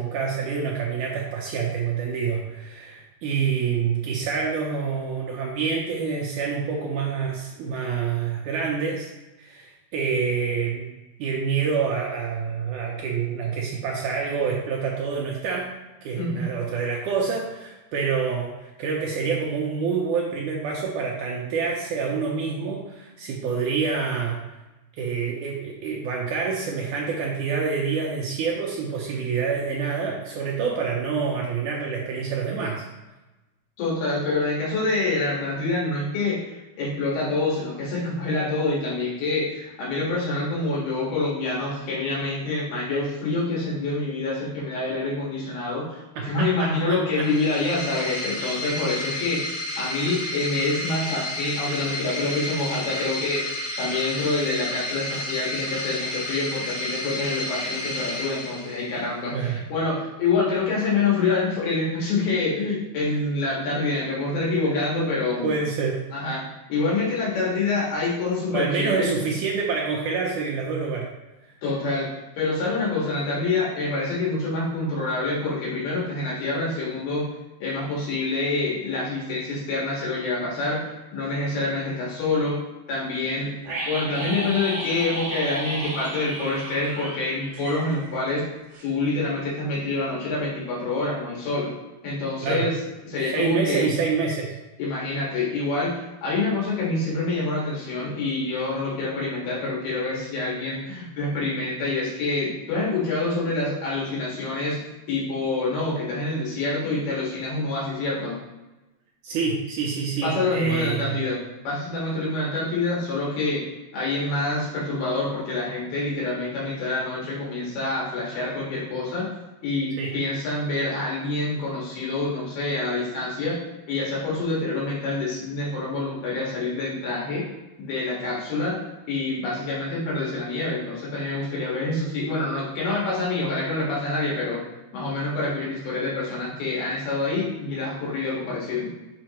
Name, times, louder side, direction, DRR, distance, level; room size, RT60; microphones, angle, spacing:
voice 1, 0.0-9.1 9.4-10.9 11.2-15.7 16.0-24.4 25.0-32.8 46.2-47.3 59.3-59.6 65.4-66.0 68.5-71.1 92.4-92.7 93.2-94.5 109.2-111.2 120.0-120.1, right 5 dB, 85° right, -2 dB, 1.8 m, -27 dB
voice 2, 33.8-49.4 49.8-65.5 66.1-69.1 71.6-72.1 72.4-77.3 77.6-82.6 82.9-83.6 83.9-88.4 88.8-91.7 92.0-92.8 93.0-93.9 94.8-104.8 105.1-108.4 110.2-113.7 113.9-119.3 119.6-127.4 127.8-128.8 129.1-134.6 134.9-138.9, left 3 dB, 80° left, -5 dB, 3.6 m, -26 dB
sound 1, 47.1-59.1, left 1 dB, 40° left, 2.3 m, -31 dB
sound 2, 83.6-88.5 88.7-88.8, right 2 dB, 65° right, 1.2 m, -34 dB
6.5 x 5.2 x 2.9 m, 1.1 s
omnidirectional pair, 4.4 m